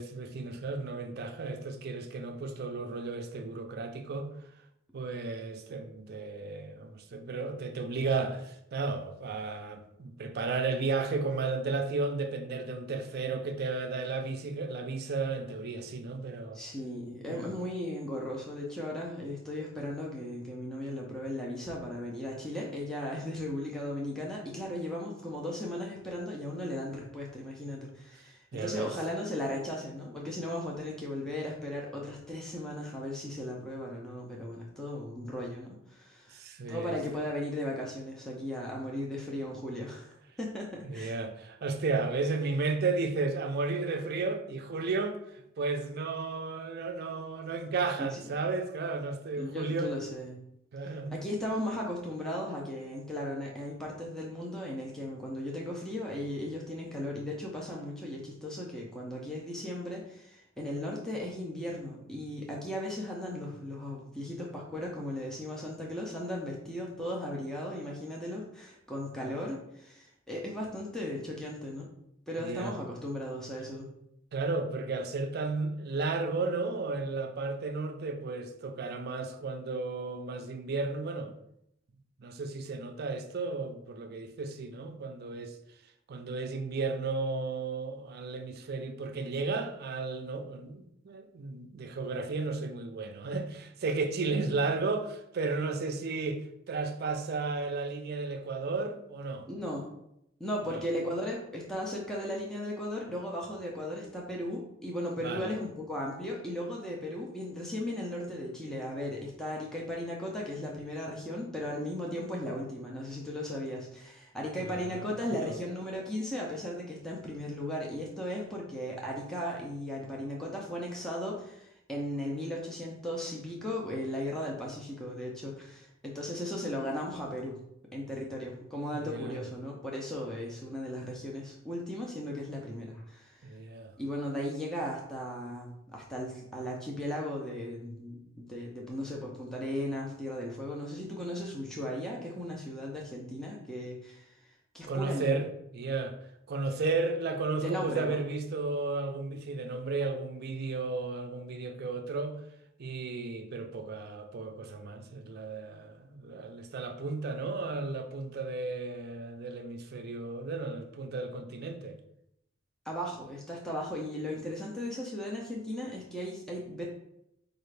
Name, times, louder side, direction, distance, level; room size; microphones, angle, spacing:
voice 1, 0.0-4.3 4.9-16.6 17.3-17.5 28.5-28.9 36.3-37.0 40.8-49.9 50.7-51.2 69.1-69.4 72.4-72.8 74.3-81.3 82.2-85.5 86.1-96.4 96.7-99.5 100.7-100.8 105.2-105.5 114.7-115.6 128.9-129.4 133.4-133.9 144.9-145.5 145.7-146.2 146.5-152.4 152.8-162.0, right 3 dB, 55° right, 0.4 m, -34 dB
voice 2, 16.5-36.4 36.7-40.1 40.4-41.2 48.0-48.2 49.4-50.4 50.8-71.9 72.3-73.9 99.5-99.9 100.4-127.6 127.9-133.5 134.0-144.3 144.7-145.4 147.6-148.2 162.9-166.8, left 1 dB, 5° left, 0.5 m, -36 dB
4.5 x 2.4 x 3.2 m
head